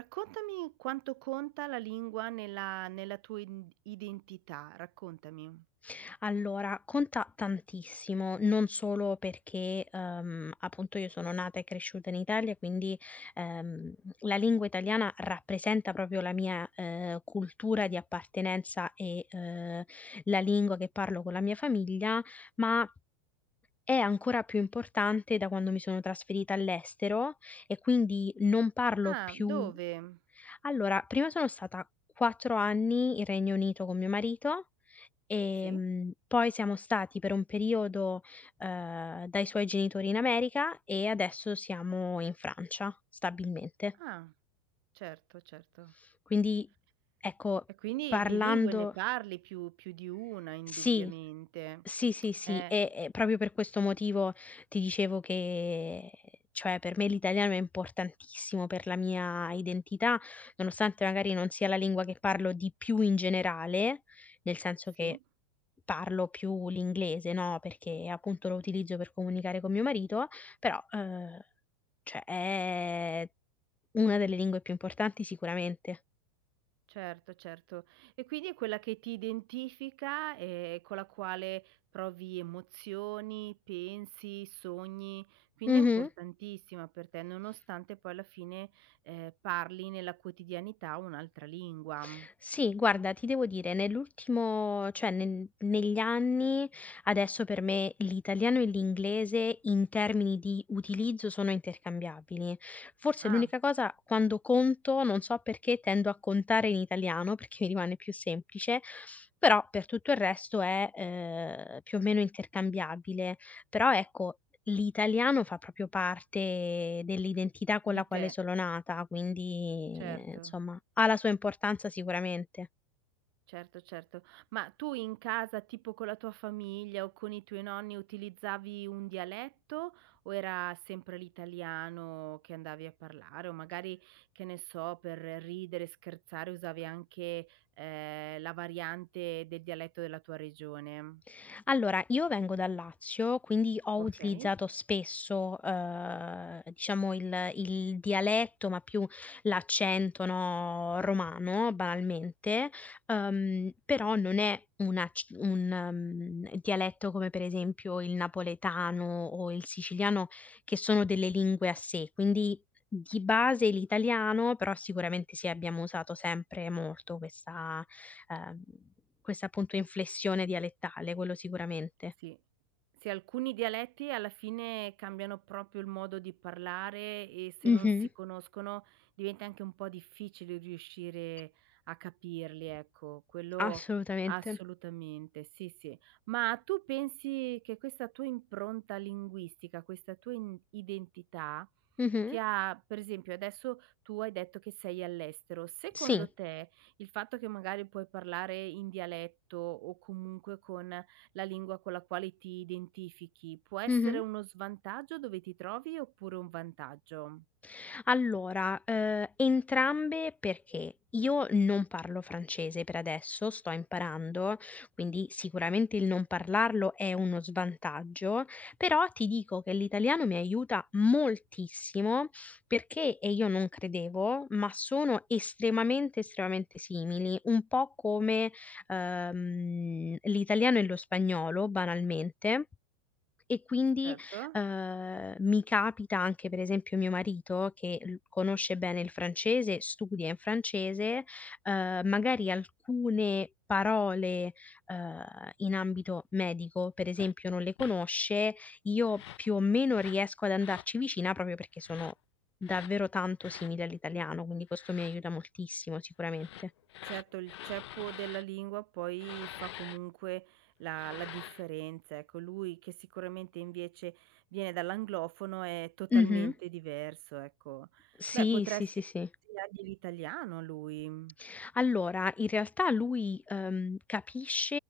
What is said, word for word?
Raccontami quanto conta la lingua nella nella tua ind identità, raccontami. Allora, conta tantissimo, non solo perché, uhm, appunto io sono nata e cresciuta in Italia, quindi, ehm, la lingua italiana rappresenta proprio la mia, ehm, cultura di appartenenza e, uhm, la lingua che parlo con la mia famiglia, ma è ancora più importante da quando mi sono trasferita all'estero e quindi non parlo Ah, più. dove? Allora, prima sono stata quattro anni in Regno Unito con mio marito, Sì. ehm, poi siamo stati per un periodo, ehm, dai suoi genitori in America e adesso siamo in Francia, stabilmente. Ah, certo, certo. Quindi, ecco, E quindi di lingue ne parlando. parli più più di una Sì, indubbiamente. sì, sì, sì, Eh, e e proprio per questo motivo ti dicevo che cioè per me l'italiano è importantissimo per la mia identità, nonostante magari non sia la lingua che parlo di più in generale, nel senso sì, che parlo più l'inglese, no, perché appunto lo utilizzo per comunicare con mio marito, però, uhm, cioè è una delle lingue più importanti sicuramente. certo, certo. E quindi è quella che ti identifica e con la quale provi emozioni, pensi, sogni, quindi è Mh-mh. importantissima per te, nonostante poi alla fine, ehm, parli nella quotidianità un'altra lingua. Sì, guarda, ti devo dire, nell'ultimo cioè nel negli anni, adesso per me l'italiano e l'inglese in termini di utilizzo sono intercambiabili. Forse Ah, l'unica cosa, quando conto, non so perché tendo a contare in italiano, perché mi rimane più semplice, però per tutto il resto è, ehm, più o meno intercambiabile. Però ecco, l'italiano fa proprio parte dell'identità con di la quale te, sono nata, quindi, ehm, certo. insomma, ha la sua importanza sicuramente. Certo, certo. Ma tu in casa, tipo con la tua famiglia o con i tuoi nonni, utilizzavi un dialetto o era sempre l'italiano che andavi a parlare? O magari, che ne so, per ridere, scherzare usavi anche, ehm, la variante del dialetto della tua regione? Allora, io vengo dal Lazio, quindi ho Okay. utilizzato spesso, uhm, diciamo il il dialetto, ma più l'accento, no, romano banalmente, uhm, però non è un acc un, mhmm, dialetto come per esempio il napoletano o il siciliano, che sono delle lingue a sé. Quindi di base l'italiano, però sicuramente sì, abbiamo usato sempre molto questa ehm, questa appunto inflessione dialettale, quello sicuramente. Sì. Sì, alcuni dialetti alla fine cambiano proprio il modo di parlare e se non Mh-mh. si conoscono diventa anche un po' difficile riuscire a capirli, ecco, quello Assolutamente. assolutamente, sì, sì. Ma tu pensi che questa tua impronta linguistica, questa tua in identità Mh-mh. ti ha per esempio adesso tu hai detto che sei all'estero, Sì. secondo te il fatto che magari puoi parlare in dialetto o comunque con la lingua con la quale ti identifichi, può essere Mh-mh. uno svantaggio dove ti trovi oppure un vantaggio? Allora, ehm, entrambe perché io non parlo francese per adesso, sto imparando, quindi sicuramente il non parlarlo è uno svantaggio, però ti dico che l'italiano mi aiuta moltissimo perché e io non credevo, ma sono estremamente, estremamente simili, un po' come, ehm, l'italiano e lo spagnolo banalmente. E quindi, Certo. uhm, mi capita anche per esempio mio marito che l conosce bene il francese, studia in francese, uhm, magari alcune parole, uhm, in ambito medico, per esempio, non le conosce, io più o meno riesco ad andarci vicina proprio perché sono davvero tanto simili all'italiano, quindi questo mi aiuta moltissimo sicuramente. Certo, il ceppo della lingua poi fa comunque la la differenza, ecco. Lui che sicuramente invece viene dall'anglofono è Mh-mh. totalmente diverso, ecco. Beh, Sì, sì, potresti sì, sì. insegnargli l'italiano a lui. Allora, in realtà lui, uhm, capisce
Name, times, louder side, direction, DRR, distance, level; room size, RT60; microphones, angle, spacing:
voice 1, 0.0-5.6 29.0-30.2 35.6-35.8 44.0-44.3 44.9-45.9 47.8-51.8 52.5-52.7 65.0-65.2 76.9-85.3 85.6-92.3 103.2-103.5 117.9-118.3 119.9-120.5 123.5-141.2 144.0-144.5 172.2-172.4 173.0-177.9 178.2-178.8 179.2-181.5 181.9-183.8 184.3-191.7 192.3-207.4 234.0-234.6 257.0-268.1 268.3-268.8 269.5-271.3, right 21 dB, 55° right, 1.3 m, -39 dB
voice 2, 5.8-22.9 23.9-29.7 30.4-31.8 32.2-34.6 34.9-42.9 43.2-43.9 46.3-46.7 47.2-47.6 48.1-48.9 50.7-51.1 51.9-56.1 56.5-65.2 65.9-71.4 72.1-73.3 73.9-76.0 85.7-86.1 92.0-114.3 114.7-122.7 141.3-162.6 162.9-168.6 169.2-172.1 177.6-178.1 183.6-184.6 192.0-192.4 195.9-196.3 203.9-204.2 207.6-232.6 233.5-252.1 252.6-256.7 266.1-266.5 268.2-269.3 271.4-274.8, left 4 dB, 10° left, 0.7 m, -31 dB
sound 1, 247.2-247.3 247.8-248.0 249.0-249.5 249.9-250.2 250.6-250.9 251.8-252.1 252.6-252.9 253.4-253.7 254.7-255.2 256.3-258.4 259.2-260.0 260.9-261.7, left 14 dB, 70° left, 2.3 m, -46 dB
open air
supercardioid pair, 150°, 15 cm